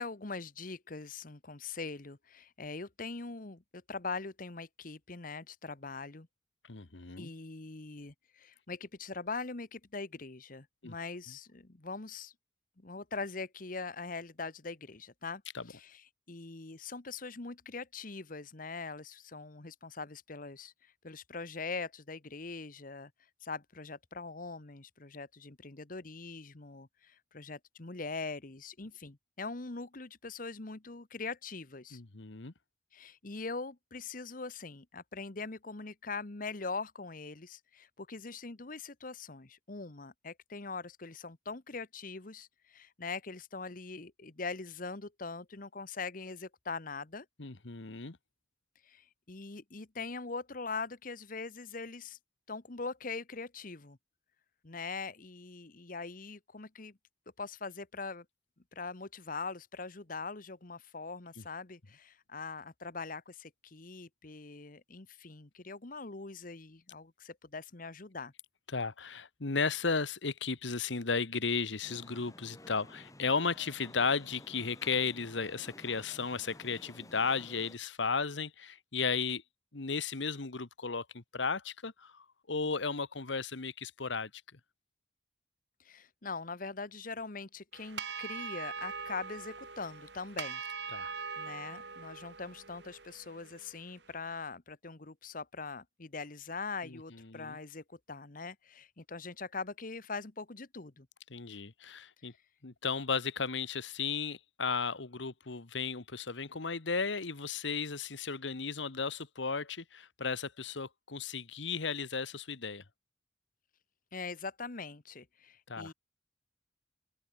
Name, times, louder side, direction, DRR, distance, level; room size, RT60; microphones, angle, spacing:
voice 1, 0.0-3.6 3.9-6.3 7.2-12.3 12.8-15.4 15.7-23.1 23.4-32.0 32.9-47.3 48.8-52.2 52.5-54.0 54.6-56.9 57.4-58.2 58.7-68.3 85.8-90.6 91.4-101.1 114.1-115.9, left 4 dB, 50° left, 1.2 m, -42 dB
voice 2, 6.7-7.3 10.8-10.9 15.5-15.7 31.9-32.5 47.4-48.2 68.7-79.4 79.7-84.3 90.9-91.1 96.8-97.0 97.3-97.6 101.3-102.3 102.6-112.8 115.7-115.9, left 5 dB, 85° left, 1.4 m, -35 dB
sound 1, 71.8-77.8, left 1 dB, 20° left, 6.9 m, -53 dB
Campanes Asil Vilallonga, 87.7-94.1, right 5 dB, 65° right, 2.7 m, -42 dB
open air
head